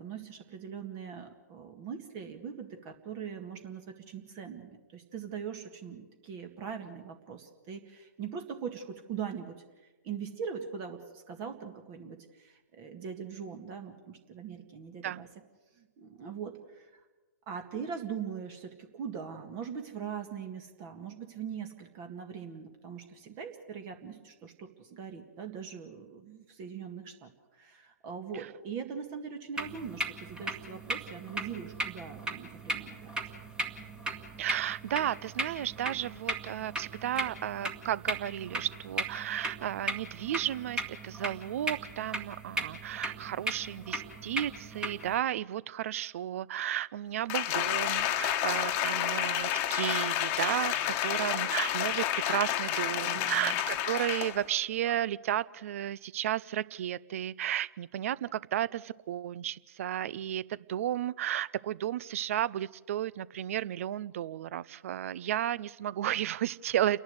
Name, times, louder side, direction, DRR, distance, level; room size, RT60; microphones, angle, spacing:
voice 1, 0.0-9.6 9.8-15.3 15.7-16.9 17.5-33.1 52.9-53.6, right 7 dB, 30° right, 6 dB, 1.9 m, -41 dB
sound 1, 29.6-45.1, right 1 dB, 10° right, 1.8 m, -37 dB
voice 2, 34.4-67.0, right 11 dB, 50° right, 21 dB, 0.6 m, -33 dB
Applause, 47.3-54.4 54.9-55.0, left 12 dB, 30° left, 1.3 m, -30 dB
29.5 x 11.0 x 8.0 m, 1.2 s
hypercardioid pair, 125°, 9 cm